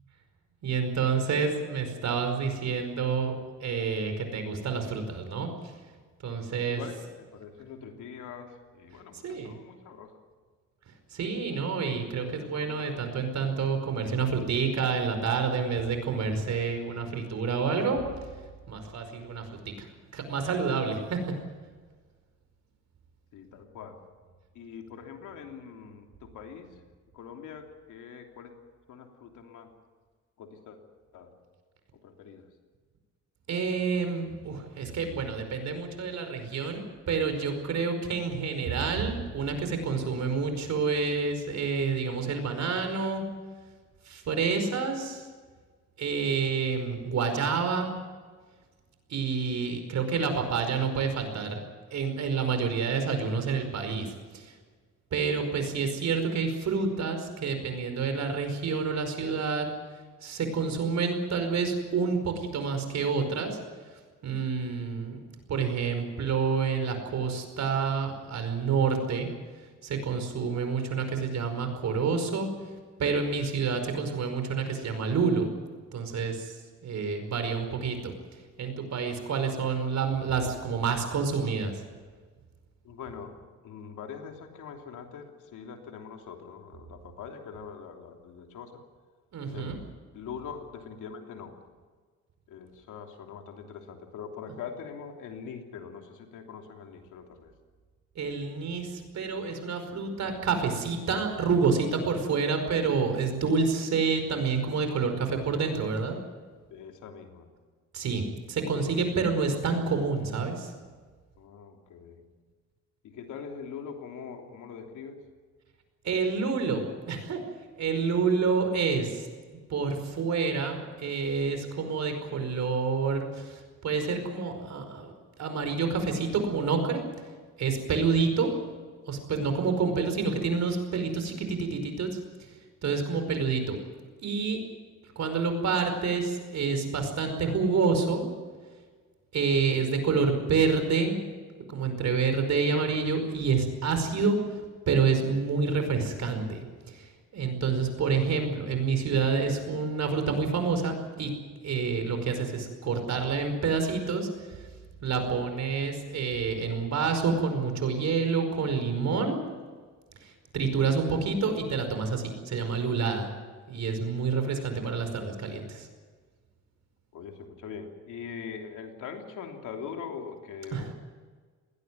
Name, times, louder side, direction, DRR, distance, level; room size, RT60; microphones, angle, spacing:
voice 1, 0.6-3.3 3.6-5.7 6.2-6.8 9.2-9.6 11.1-18.0 18.7-21.2 33.5-36.8 37.1-43.2 44.1-45.2 46.0-47.9 49.1-51.6 51.9-54.1 54.3-54.5 55.1-59.7 60.2-63.6 64.2-65.2 65.5-69.3 69.8-72.5 73.0-75.5 75.9-76.6 76.8-78.1 78.6-81.7 89.3-89.8 98.1-106.2 107.9-110.7 116.0-117.4 117.8-119.3 119.7-125.1 125.4-127.0 127.6-128.5 129.1-132.2 132.8-133.8 134.2-134.6 135.1-138.2 139.3-141.2 141.7-144.4 144.9-151.3 151.6-154.7 155.0-159.4 160.2-163.3 163.7-165.9 170.7-170.9, right 5 dB, 65° right, 7 dB, 5.1 m, -28 dB
voice 2, 6.7-10.1 12.1-12.9 20.3-20.6 23.3-24.0 24.5-26.7 27.1-28.5 28.9-29.7 30.4-30.8 31.1-31.3 32.0-32.5 82.8-88.8 89.5-89.7 90.1-91.6 92.5-97.5 106.7-107.5 108.7-109.3 111.4-112.2 113.0-115.2 147.6-148.0 164.3-164.5 167.1-170.9, left 6 dB, 80° left, 4 dB, 3.2 m, -43 dB
20.5 x 17.5 x 9.5 m, 1.5 s
cardioid pair, 90°, 30 cm